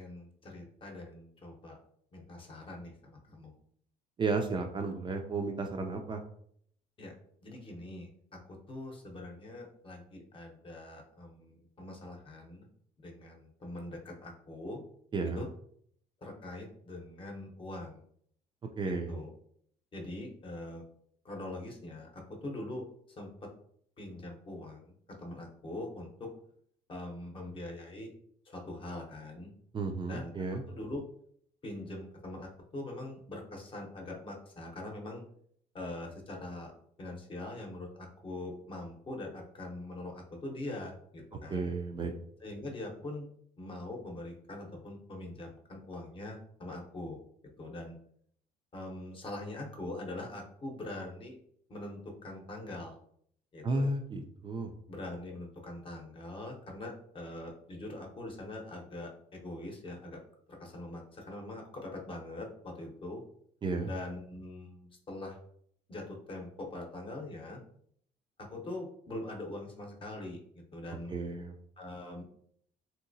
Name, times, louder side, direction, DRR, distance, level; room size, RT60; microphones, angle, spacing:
voice 1, 0.0-1.8 2.1-3.5 7.0-7.1 7.4-12.7 13.0-14.8 15.3-15.5 16.2-18.0 18.8-19.3 19.9-20.8 21.2-23.5 24.0-26.3 26.9-28.1 28.4-29.5 30.1-30.3 30.7-31.0 31.6-35.2 35.7-36.7 37.0-41.7 42.4-43.3 43.6-47.2 47.6-48.0 48.7-51.4 51.7-53.0 53.5-53.9 54.9-60.2 60.5-63.2 63.8-65.4 65.9-67.6 68.4-71.2 71.8-72.3, left 1 dB, 30° left, 1 dB, 0.7 m, -43 dB
voice 2, 4.2-6.2 15.1-15.4 18.8-19.1 29.7-30.6 41.5-42.1 53.6-54.7 63.6-63.9 71.1-71.5, right 3 dB, 30° right, 3 dB, 0.3 m, -33 dB
3.0 x 2.8 x 2.6 m, 0.66 s
cardioid pair, 110°, 17 cm